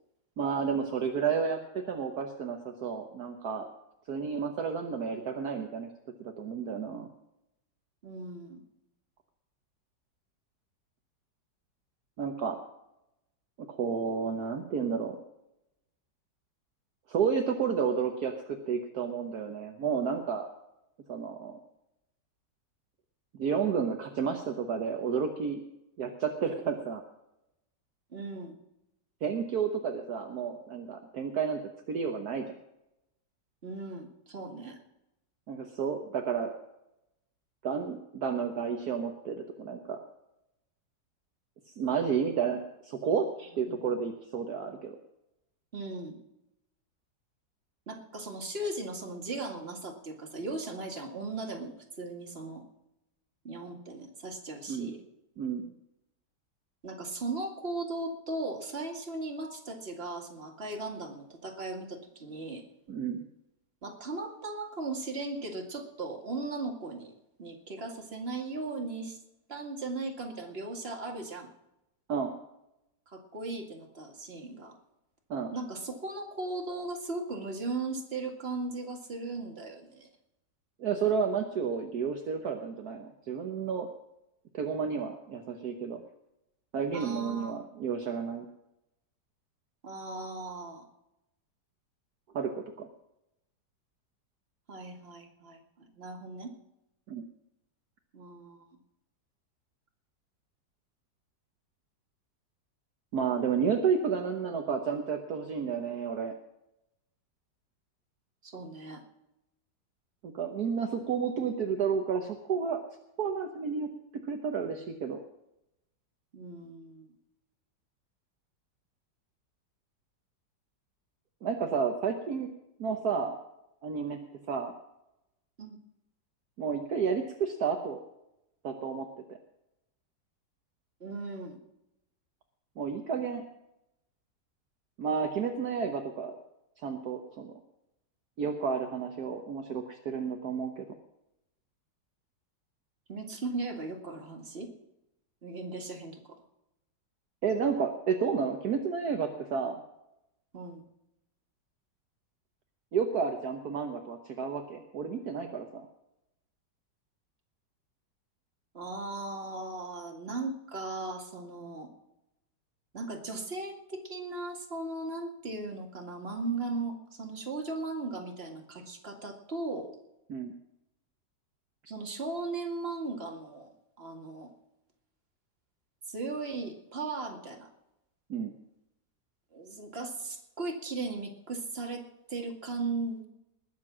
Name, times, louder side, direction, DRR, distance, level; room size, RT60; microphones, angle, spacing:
voice 1, 0.4-3.7 4.1-5.9 6.2-7.1 12.2-12.6 13.6-15.2 17.1-20.5 21.1-21.6 23.3-25.6 26.0-27.0 29.2-32.5 35.5-36.5 37.6-40.0 41.8-45.0 54.7-54.9 55.4-55.7 62.9-63.2 72.1-72.3 75.3-75.5 80.8-83.9 84.5-86.0 86.7-88.5 92.3-92.9 97.1-97.2 103.1-106.4 110.2-112.8 113.2-113.9 114.3-115.2 121.4-122.5 122.8-123.4 123.8-124.2 124.5-124.7 126.6-128.0 128.6-129.4 132.8-133.4 135.0-136.3 136.8-137.5 138.4-141.0 147.4-149.8 152.9-155.9 170.3-170.5 178.3-178.5, right 6 dB, 60° right, 4 dB, 1.5 m, -31 dB
voice 2, 8.0-8.6 28.1-28.6 33.6-34.8 45.7-46.2 47.9-52.6 53.4-55.0 56.8-62.6 63.8-67.1 67.4-69.2 69.5-71.5 73.1-74.7 75.5-80.1 86.9-87.6 89.8-90.9 94.7-96.5 98.1-98.7 108.4-109.0 116.3-117.1 125.6-125.8 131.0-131.6 143.1-144.7 145.4-146.4 150.5-150.8 158.7-161.9 162.9-169.9 171.9-173.7 174.0-174.5 176.1-177.7 179.5-183.3, right 3 dB, 35° right, 2 dB, 2.3 m, -37 dB
20.0 x 7.6 x 6.2 m, 0.86 s
omnidirectional pair, 1.9 m